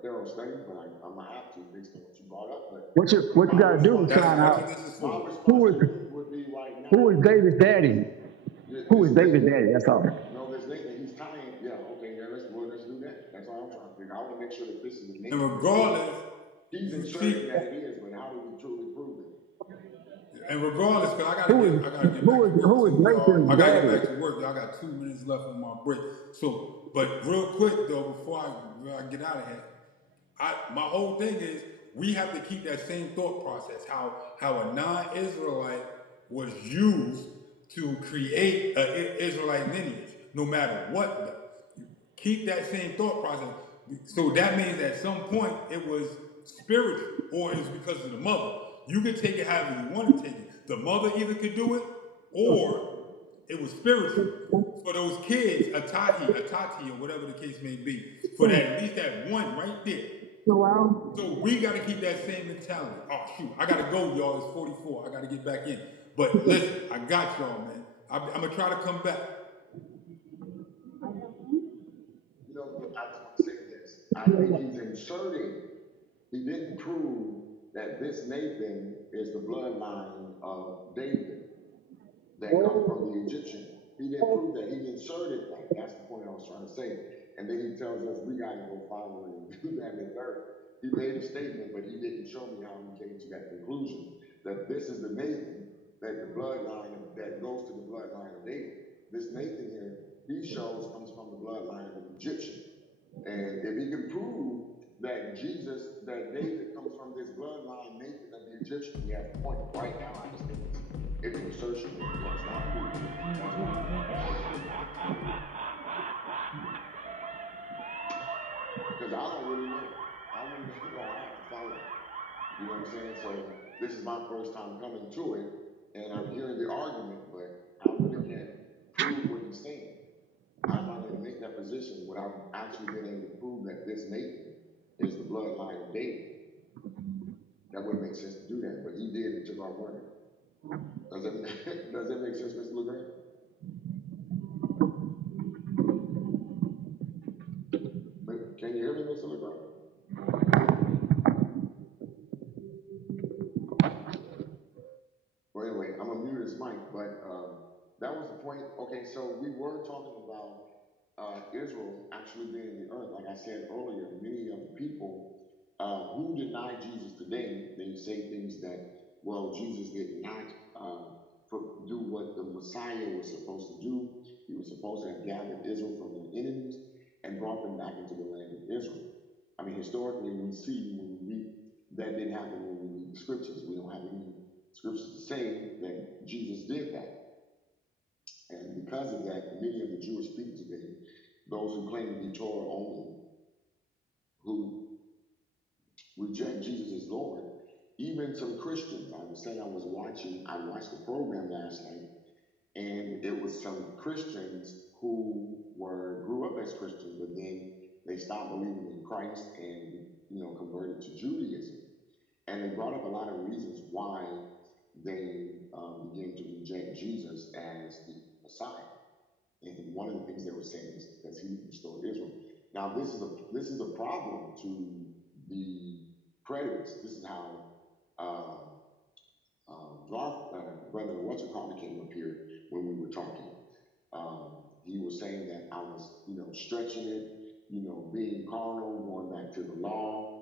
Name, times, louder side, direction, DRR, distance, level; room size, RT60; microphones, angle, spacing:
voice 1, 0.0-2.8 3.4-4.6 5.0-7.9 8.6-9.6 10.3-16.4 16.7-19.3 72.5-75.6 76.3-77.4 77.7-81.4 82.4-83.7 84.0-87.0 87.3-90.4 90.8-94.1 94.4-95.7 96.0-98.7 99.1-99.9 100.3-102.6 103.2-104.6 105.0-110.6 111.2-112.9 113.4-114.5 118.1-118.2 119.0-119.9 120.3-121.9 122.6-125.5 125.9-127.5 127.8-128.5 128.9-129.9 130.7-134.5 135.0-136.2 137.7-140.1 141.1-143.1 148.3-149.6 155.5-157.6 158.0-160.6 161.2-165.2 165.8-168.8 169.2-170.5 170.7-171.1 171.5-176.8 177.2-179.0 179.6-181.5 181.9-184.3 184.8-187.1 188.3-193.1 194.4-194.7 196.2-197.5 198.0-202.0 202.7-207.7 208.0-210.0 210.3-211.8 212.5-214.4 214.9-218.8 219.6-222.3 222.7-225.1 225.3-226.0 226.4-227.6 228.2-228.8 229.7-233.5 234.1-237.2 237.7-240.2, left 1 dB, 5° left, -1 dB, 4.2 m, -39 dB
voice 2, 3.0-4.6 5.5-5.9 6.9-8.0 8.9-10.3 19.7-20.0 20.4-20.5 21.5-24.0 47.5-47.6 52.4-52.6 54.2-54.7 58.4-58.6 60.5-61.5 66.5-66.6 70.4-70.6 71.0-71.6 74.3-74.6 82.5-82.9 84.2-84.4 103.2-103.3 115.1-115.4 115.8-116.0 116.6-116.8 126.2-126.3 128.0-128.1 129.0-129.1 130.6-130.8 136.8-137.3 140.6-140.9 143.6-148.1 150.1-151.7 152.0-152.1 152.6-154.5 154.8-155.0, right 11 dB, 65° right, 15 dB, 0.6 m, -24 dB
voice 3, 4.1-5.2 15.3-16.1 16.9-17.3 20.3-26.0 26.3-26.6 26.9-29.6 30.4-31.6 31.9-34.1 34.4-35.9 36.3-37.2 37.7-40.0 40.3-41.4 42.2-43.5 43.9-46.1 46.7-47.0 47.3-48.5 48.9-50.1 50.7-51.8 52.3-52.8 53.5-54.3 54.8-58.0 58.4-60.0 61.2-65.8 66.2-66.6 66.9-67.8 68.1-69.2, left 5 dB, 45° left, 5 dB, 1.5 m, -29 dB
sound 1, 108.9-115.3, left 4 dB, 80° left, 2.4 m, -38 dB
sound 2, 112.0-124.0, right 4 dB, 35° right, 1.3 m, -39 dB
19.0 x 11.5 x 5.4 m, 1.2 s
cardioid pair, 90°, 20 cm